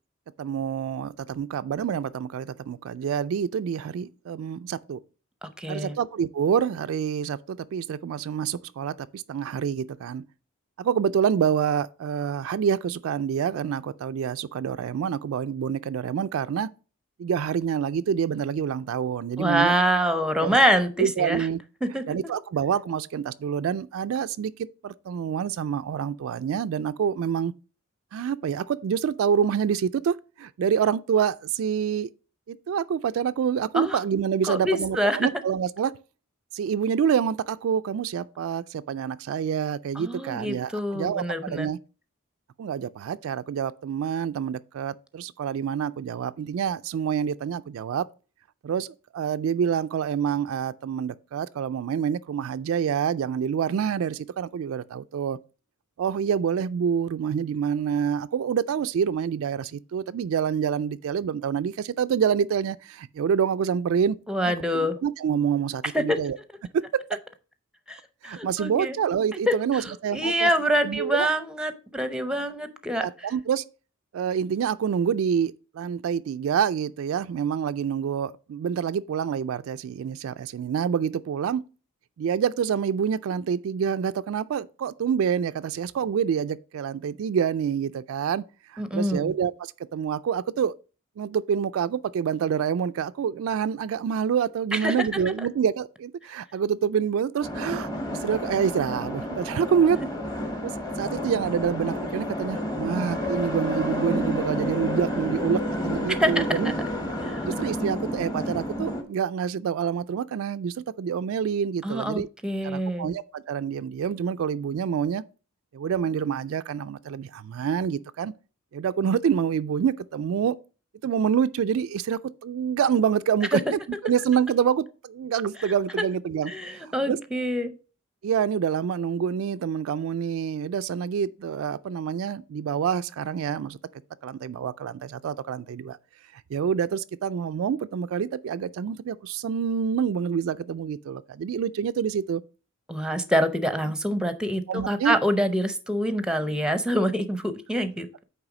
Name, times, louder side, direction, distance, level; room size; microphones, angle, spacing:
voice 1, 0.4-5.0 5.7-10.2 10.8-16.7 17.2-19.7 20.4-20.6 21.0-21.6 22.1-24.5 24.8-27.5 28.1-32.1 32.5-35.9 36.5-41.8 42.6-48.1 48.6-55.4 56.0-64.2 64.7-66.4 66.7-67.0 68.2-70.5 70.8-71.3 73.0-73.6 74.1-81.6 82.2-88.4 88.7-90.7 91.2-100.0 100.6-100.7 101.0-106.7 107.4-112.3 112.6-115.2 115.7-118.3 118.7-120.6 121.0-126.8 127.1-127.2 128.2-133.8 134.2-136.0 136.5-142.4 144.7-145.2, right 7 dB, 65° right, 0.3 m, -27 dB
voice 2, 5.4-6.0 19.4-21.5 21.8-22.0 33.7-34.0 34.4-35.3 40.0-41.7 64.3-65.0 65.9-66.2 67.9-69.0 69.5-73.3 88.8-89.3 94.7-94.9 106.2-106.6 107.2-107.5 111.8-113.1 123.5-123.6 125.6-125.7 126.5-127.7 142.9-148.2, equal, 5° right, 0.6 m, -26 dB
sound 1, 97.4-109.0, equal, 20° left, 1.0 m, -30 dB
8.9 x 3.4 x 6.0 m
head